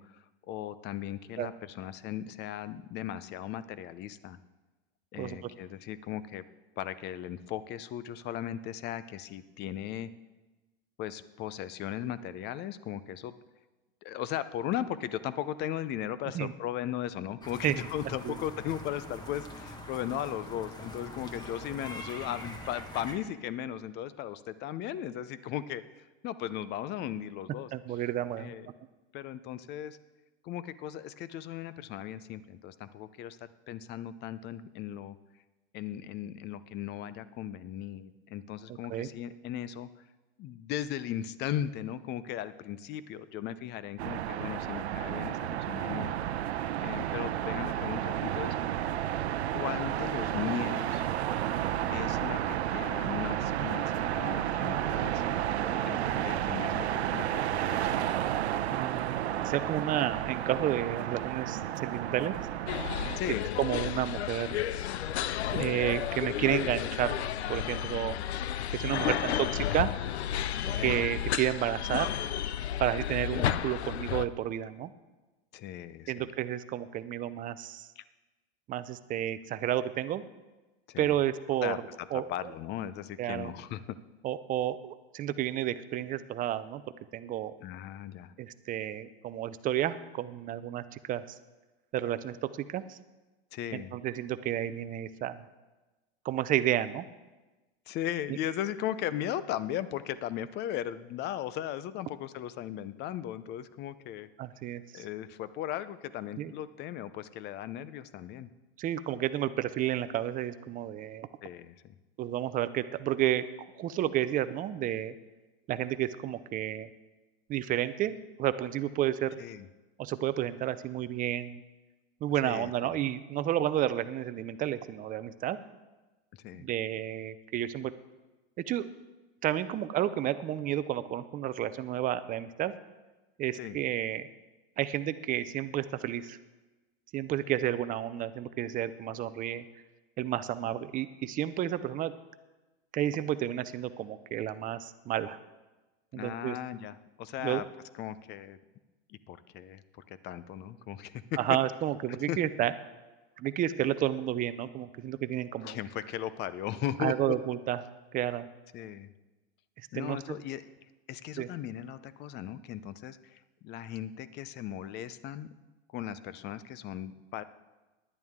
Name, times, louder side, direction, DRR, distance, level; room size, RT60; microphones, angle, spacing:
voice 1, 0.0-4.4 5.1-6.4 6.8-10.1 11.0-13.3 14.0-27.7 28.4-28.7 29.1-30.0 30.4-35.2 35.7-39.9 40.4-46.1 46.5-48.6 49.5-51.0 51.9-55.2 55.8-58.1 63.2-63.4 68.9-69.7 70.7-71.1 73.5-73.6 75.5-76.2 78.0-78.1 80.9-81.1 81.6-84.0 87.6-88.3 93.5-93.9 97.9-104.3 104.9-108.5 111.4-111.9 119.4-119.7 122.4-122.9 126.4-126.7 133.6-133.8 146.1-147.6 147.9-148.6 149.1-151.6 152.1-152.6 155.6-157.4 158.7-159.1 159.9-160.7 161.1-165.5 165.9-167.4, left 11 dB, 30° left, 15 dB, 0.7 m, -37 dB
voice 2, 5.1-5.5 16.3-16.5 17.6-17.8 18.2-18.4 27.7-28.5 38.7-39.1 58.7-62.4 63.6-64.6 65.5-67.2 67.5-68.2 68.7-69.9 70.8-72.1 72.8-74.9 76.1-77.9 78.7-80.2 81.0-81.8 82.1-82.3 83.2-83.5 84.2-86.8 87.1-87.5 88.4-91.4 91.9-93.0 93.7-95.5 96.2-97.1 98.3-98.4 104.4-105.1 106.4-106.5 108.8-111.3 112.2-113.5 113.8-115.1 115.7-116.9 117.5-119.4 120.0-121.6 122.2-125.6 126.5-127.9 128.7-128.9 129.4-132.7 133.4-134.3 134.8-136.4 137.1-139.6 140.2-142.1 142.9-145.4 146.1-146.6 147.4-147.6 151.4-152.7 153.4-155.8 157.0-157.8 158.1-158.5 159.9-160.4 161.4-161.5, right 12 dB, 25° right, 13 dB, 0.6 m, -31 dB
sound 1, 17.4-23.2, left 1 dB, 10° left, 1.6 m, -43 dB
sound 2, 44.0-63.2, right 12 dB, 80° right, 0.8 m, -31 dB
sound 3, 62.7-74.3, left 10 dB, 85° left, 0.6 m, -32 dB
19.0 x 11.0 x 3.7 m, 1.2 s
hypercardioid pair, 120°, 32 cm